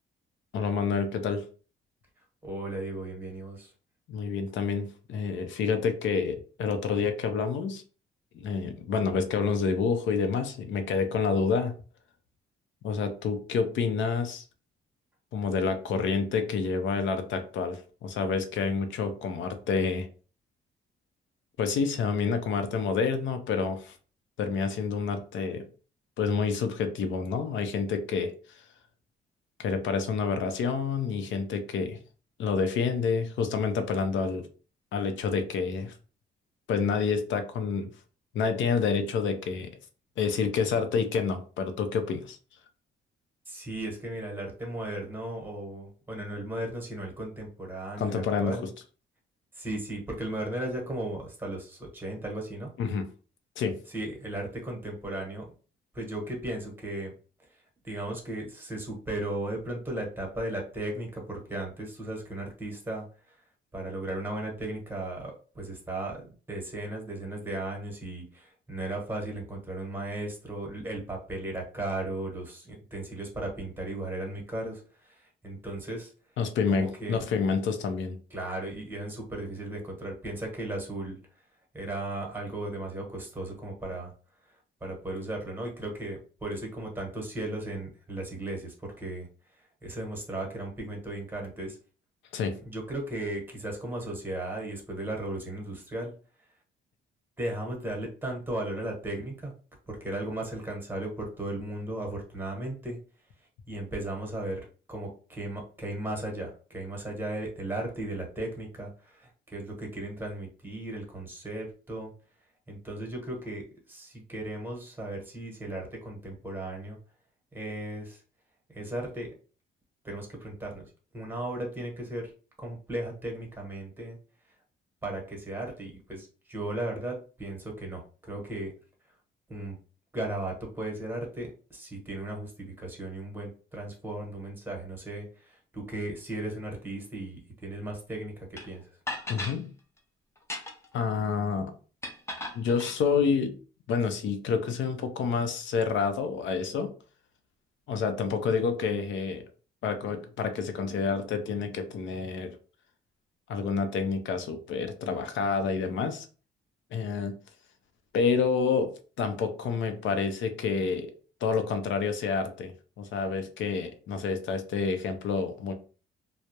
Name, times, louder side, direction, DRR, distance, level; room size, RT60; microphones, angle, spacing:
voice 1, 0.5-1.4 4.1-7.8 8.3-11.7 12.8-14.4 15.3-20.1 21.6-24.0 24.4-25.7 26.2-28.3 29.6-32.0 32.4-34.5 34.9-35.9 36.7-37.9 38.3-39.7 40.2-42.4 48.0-48.6 52.8-53.1 53.6-53.8 76.4-78.2 92.3-92.6 139.3-139.7 140.9-141.8 142.5-143.6 143.9-146.9 147.9-149.4 149.8-152.5 153.5-156.3 156.9-157.3 158.1-158.9 159.2-161.1 161.4-165.7, left 5 dB, 75° left, 8 dB, 0.5 m, -28 dB
voice 2, 2.4-3.7 43.4-48.7 49.5-52.7 53.9-55.5 55.9-57.1 57.5-63.4 63.7-76.1 76.7-77.2 78.3-81.2 81.7-84.1 84.8-89.3 89.8-91.8 92.6-96.1 97.4-99.5 99.9-103.0 103.7-104.6 104.9-112.1 112.7-117.0 117.5-118.2 118.7-119.3 120.0-120.8 121.1-122.3 122.6-124.2 125.0-128.7 129.5-129.8 130.1-138.9, right 1 dB, 10° right, 0 dB, 1.0 m, -36 dB
sound 1, 138.6-138.7 139.1-139.6 140.4-140.9 142.0-143.0, left 2 dB, 15° left, 0.5 m, -36 dB
2.2 x 2.0 x 2.8 m, 0.38 s
cardioid pair, 90°, 20 cm